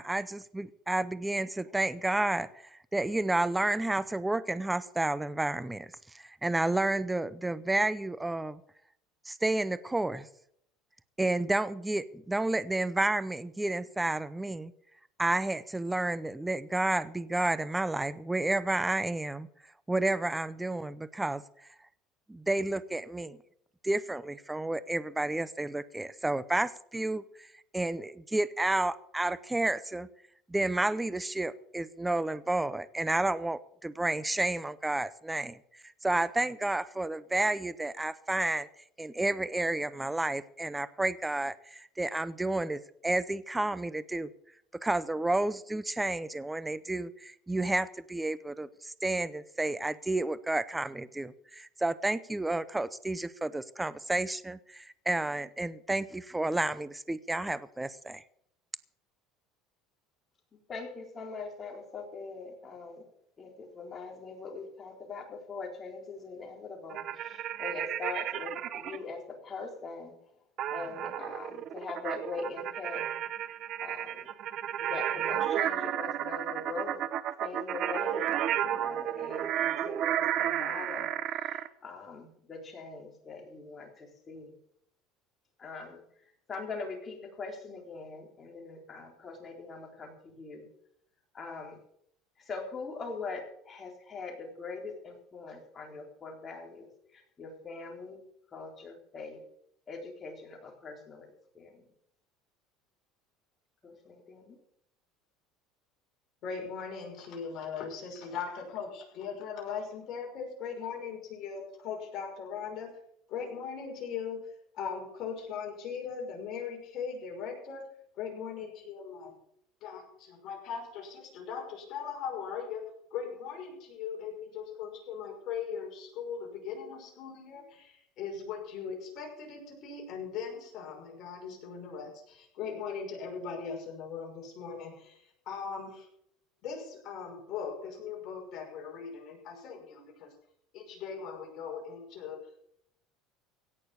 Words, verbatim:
I just be, I began to thank God that, you know, I learned how to work in hostile environments, and I learned the, the value of staying the course and don't get, don't let the environment get inside of me. I had to learn that let God be God in my life, wherever I am, whatever I'm doing, because they look at me differently from what everybody else they look at. So if I spew and get out out of character, then my leadership is null and void, and I don't want to bring shame on God's name. So I thank God for the value that I find in every area of my life, and I pray, God, that I'm doing this as He called me to do, because the roles do change, and when they do, you have to be able to stand and say, I did what God called me to do. So thank you, uh, Coach Deidre, for this conversation, uh, and thank you for allowing me to speak. Y'all have a blessed day. Thank you so much. That was so good. Um, it, it reminds me of what we've talked about before. Change is inevitable, and it starts with you as the person, and um, to have that great impact. Um, that promotes change, you must stay in your role, stay in your lane, and continue to model um, the change that you want to see. Um, so I'm going to repeat the question again, and then uh, Coach Nadine, I'm going to come to you. Um, so who or what has had the greatest influence on your core values, your family, culture, faith, education, or personal experience? Coach Nadine? Great morning to you, my little sister, Doctor Coach Deidre, the licensed therapist. Great morning to you, Coach Doctor Rhonda. Great morning to you, um, Coach Longita, the Mary Kay Director. Great morning to you, my doctor, my pastor sister, Doctor Stella. How are you? Great morning to you, N P J Coach Kim. I pray your school, the beginning of school year, is what you expected it to be, and then some, and God is doing the rest. Great morning to everybody else in the room this morning. Um, This um, book, this new book that we're reading, and I say new because each day when we go into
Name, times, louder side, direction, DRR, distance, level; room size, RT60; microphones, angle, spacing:
voice 1, 0.0-8.6 9.3-10.3 11.2-14.7 15.2-19.5 19.9-21.4 22.3-23.4 23.8-27.5 27.7-30.1 30.5-35.6 36.0-38.7 39.0-44.3 44.8-58.2, right 2 dB, 10° right, 16 dB, 0.6 m, -31 dB
voice 2, 60.7-63.0 63.4-70.1 70.7-73.1 73.8-74.3 74.8-77.0 77.4-84.5 85.6-86.0 86.5-90.7 91.3-91.8 92.5-96.9 97.1-98.2 98.5-99.4 99.9-101.8 103.8-104.6, left 4 dB, 25° left, 1 dB, 4.0 m, -42 dB
sound 1, 66.9-69.0 70.6-81.7, right 11 dB, 45° right, 0.9 m, -32 dB
voice 3, 106.4-112.9 113.3-114.4 114.7-117.8 118.2-119.3 119.8-122.9 123.1-136.1 136.6-140.3 140.7-142.4, left 6 dB, 50° left, 1 dB, 5.8 m, -39 dB
17.0 x 6.7 x 8.4 m, 0.70 s
cardioid pair, 140°, 0 cm